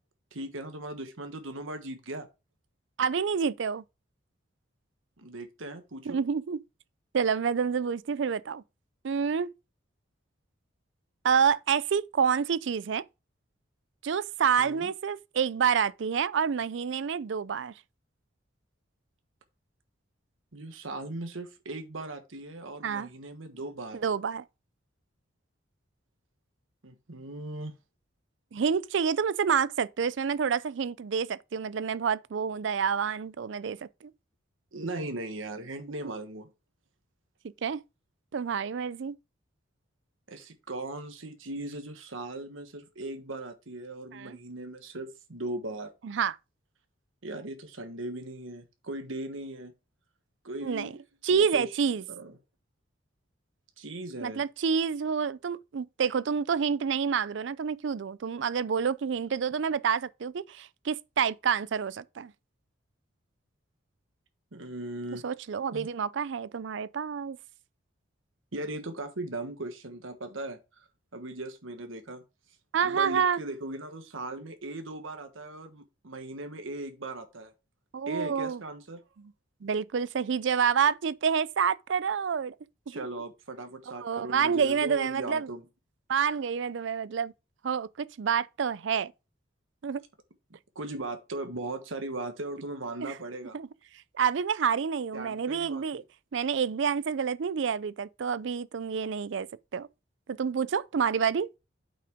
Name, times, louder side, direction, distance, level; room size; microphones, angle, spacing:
voice 1, 0.3-2.3 5.2-6.2 14.6-14.9 20.5-24.0 26.8-27.8 34.7-36.5 40.3-45.9 47.2-49.7 50.4-50.9 51.3-51.7 52.1-52.3 53.8-54.4 64.5-65.2 65.7-65.9 68.5-72.2 72.8-77.5 78.1-79.0 82.9-85.6 90.7-93.6 95.1-96.0, right 2 dB, 80° right, 1.4 m, -38 dB
voice 2, 3.0-3.8 6.0-6.6 7.1-8.6 9.0-9.5 11.2-13.0 14.0-17.7 22.8-23.1 23.9-24.4 28.5-34.1 37.6-37.8 38.3-39.2 44.1-44.4 46.0-46.4 50.6-50.9 51.2-52.0 54.2-62.3 65.1-67.4 72.7-73.4 77.9-78.6 79.2-79.3 79.6-82.6 82.9-83.1 84.0-85.5 86.1-87.3 87.6-89.1 89.8-90.0 93.0-93.1 93.5-93.7 94.2-96.0 96.3-99.9 100.3-101.5, right 6 dB, 65° right, 0.4 m, -28 dB
8.6 x 5.7 x 3.6 m
head